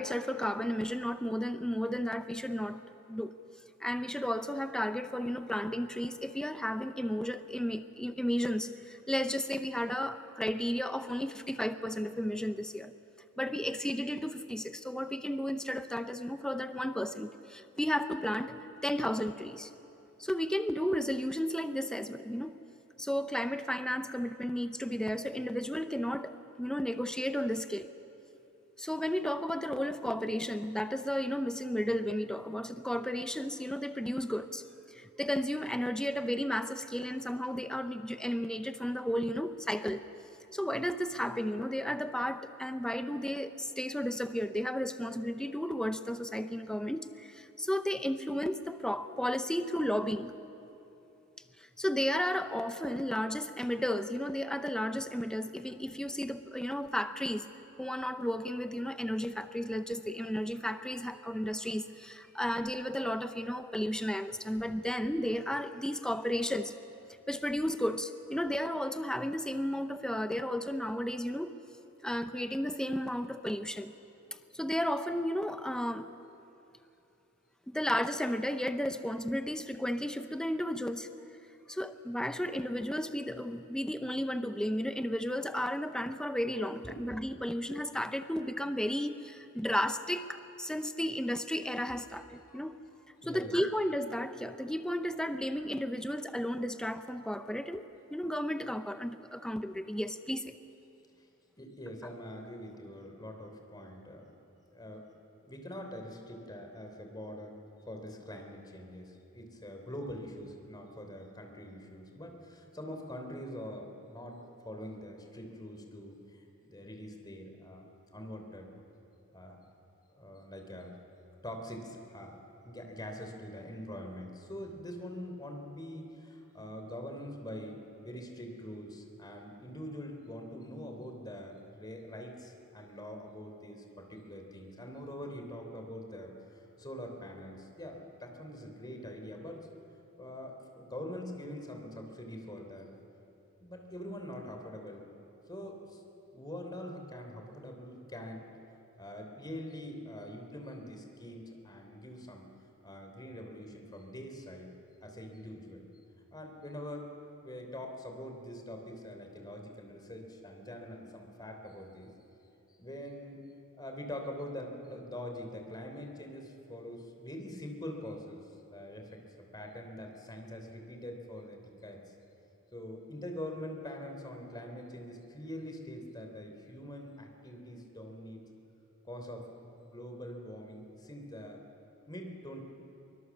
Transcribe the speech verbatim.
itself for carbon emission, not more than more than that we should not do. And we should also have target for you know planting trees. If we are having emotion emi- emissions, let's just say we had a criteria of only fifty-five percent of emission this year, but we exceeded it to fifty-six. So what we can do instead of that is, you know for that one percent we have to plant ten thousand trees. So we can do resolutions like this as well, you know so climate finance commitment needs to be there, so individual cannot you know negotiate on this scale. So when we talk about the role of corporation, that is the you know missing middle when we talk about. So the corporations, you know they produce goods, they consume energy at a very massive scale, and somehow they are eliminated from the whole you know cycle. So why does this happen? You know they are the part, and why do they stay so disappeared? They have a responsibility too towards the society and government. So they influence the pro- policy through lobbying. So they are often largest emitters. You know they are the largest emitters. If you, if you see the you know factories who are not working with you know energy factories, let's just say energy factories ha- or industries uh, deal with a lot of you know pollution, I understand. But then there are these corporations which produce goods. You know they are also having the same amount of. Uh, they are also nowadays you know uh, creating the same amount of pollution. So they are often you know um, the largest emitter, yet the responsibilities frequently shift to the individuals. So why should individuals be the be the only one to blame? You know, individuals are in the planet for a very long time, but the pollution has started to become very drastic since the industry era has started. You know, so the key point is that yeah, the key point is that blaming individuals alone distract from corporate and you know government account- accountability. Yes, please say. Y- Yes, I'm uh, agree with you a lot of point. Uh, uh, we cannot uh, restrict uh, as a border for this climate changes. It's uh, global issues, not for the country issues. But some of countries are not following the strict rules to they release their uh, unwanted uh, uh, like uh, toxic uh, ga- gases to the environment. So this one won't be uh, governance by very strict rules, and individual want to know about the ra- rights and law about these particular things. And moreover, you talked about the solar panels. Yeah, that one is a great idea, but uh, government's giving some subsidy for that, but everyone not affordable. So s- who and all who can affordable can uh, really uh, implement these schemes and give some uh, green revolution from their side as an individual. And whenever we talks about these topics uh, like a logical research and general some fact about this, when uh, we talk about the lo- logic, the climate changes follows very simple causes, uh, effects, a pattern that science has repeated for the decades. So, intergovernment panels on climate changes clearly states that the human activities dominates cause of global warming since the mid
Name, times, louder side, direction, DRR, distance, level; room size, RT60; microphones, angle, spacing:
voice 1, 0.0-2.8 3.1-3.3 3.8-12.9 13.4-19.7 20.2-22.6 23.0-27.9 28.8-40.0 40.5-50.3 51.6-57.5 57.8-66.7 67.3-71.5 72.0-73.9 74.5-76.1 77.7-81.1 81.7-92.8 93.3-100.6, equal, 5° left, 9 dB, 0.6 m, -33 dB
voice 2, 93.2-93.5 101.6-104.4 104.7-105.1 105.4-107.6 107.9-114.4 114.6-117.9 118.1-118.7 119.3-119.6 120.1-121.0 121.4-122.4 122.6-139.6 140.2-142.9 143.6-145.0 145.5-146.0 146.3-148.5 149.0-152.5 152.8-154.7 155.0-155.9 156.3-157.1 157.4-162.1 162.8-163.4 163.8-168.4 168.7-169.2 169.5-172.0 172.7-178.4 179.0-181.6 182.1-182.6, left 1 dB, 20° left, 3 dB, 3.2 m, -44 dB
24.0 x 22.0 x 7.2 m, 2.9 s
head